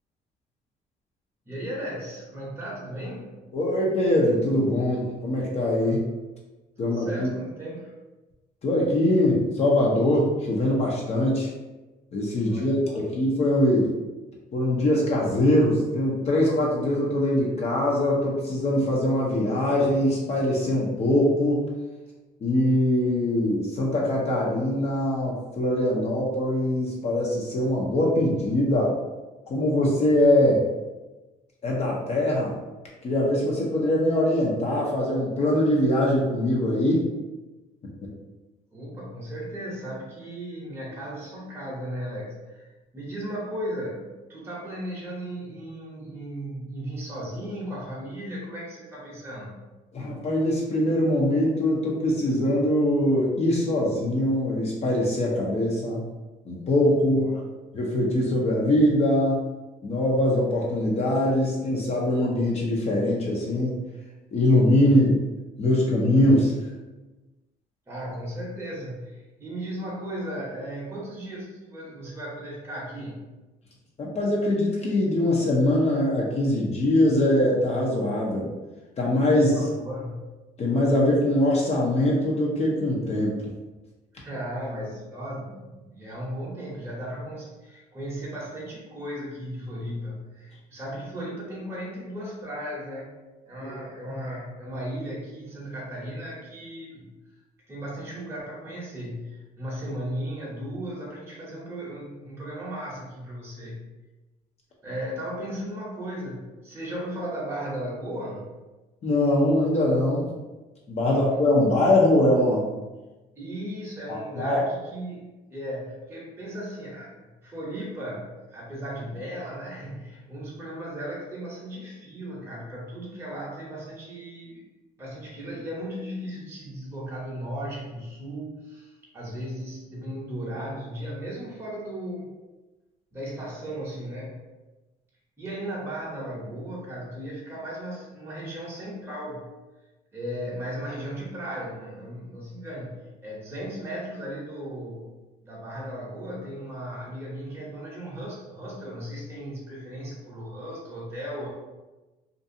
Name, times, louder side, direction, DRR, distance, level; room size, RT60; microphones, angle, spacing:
voice 1, 1.5-3.4 5.8-5.9 6.8-7.9 12.4-13.1 38.7-49.6 57.0-57.5 67.9-73.2 79.2-80.3 84.1-93.2 93.4-97.1 97.7-103.8 104.8-108.5 111.0-111.3 113.4-117.1 117.4-124.6 125.0-132.3 133.1-134.4 135.4-139.4 140.1-145.1 145.4-151.5, equal, 15° right, -6 dB, 0.8 m, -36 dB
voice 2, 3.5-6.0 6.8-7.3 8.6-11.5 12.1-13.9 14.5-21.6 22.4-29.0 29.5-30.7 31.6-32.6 33.0-37.1 38.0-38.1 49.9-56.0 56.5-57.2 57.7-59.4 59.8-63.7 64.3-65.2 65.6-66.5 74.0-78.5 79.0-79.5 80.6-83.4 93.6-93.7 94.1-94.2 109.0-110.3 110.9-112.7 114.1-114.6, left 1 dB, 40° left, -3 dB, 0.6 m, -22 dB
2.5 x 2.3 x 2.7 m, 1.1 s
cardioid pair, 110°, 17 cm